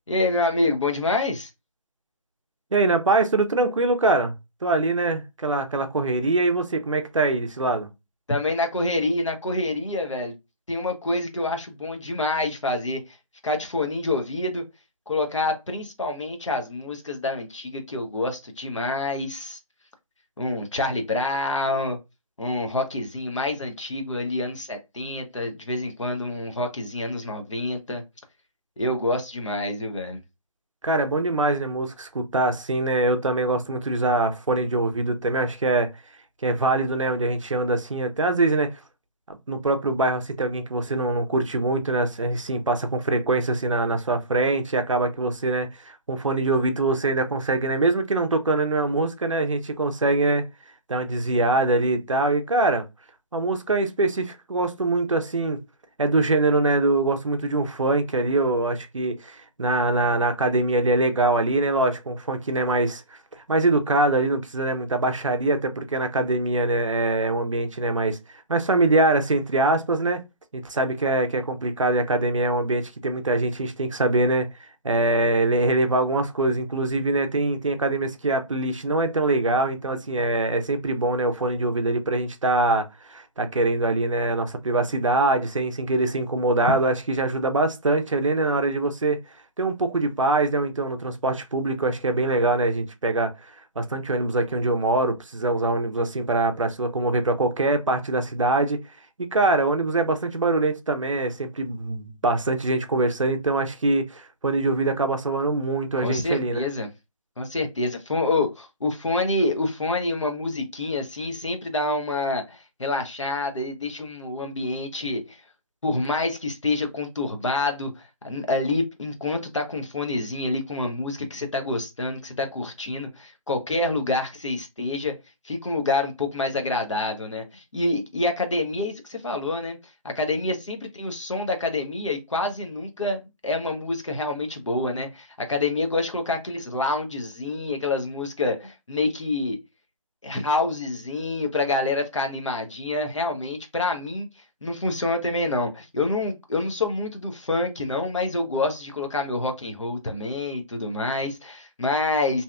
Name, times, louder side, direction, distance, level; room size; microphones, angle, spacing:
voice 1, 0.1-1.5 8.3-10.3 10.7-13.0 13.4-14.6 15.1-19.6 20.4-22.0 22.4-28.0 28.8-30.2 106.0-106.9 107.4-115.4 115.8-125.2 125.4-129.8 130.0-139.6 140.2-144.3 144.6-152.4, left 2 dB, 60° left, 0.7 m, -27 dB
voice 2, 2.7-4.3 4.6-7.9 30.8-35.9 36.4-38.8 39.3-50.5 50.9-52.9 53.3-55.6 56.0-70.2 70.5-89.2 89.6-98.8 99.2-106.6, right 2 dB, 60° right, 0.5 m, -23 dB
2.7 x 2.2 x 2.3 m
figure-of-eight pair, 175°, 18 cm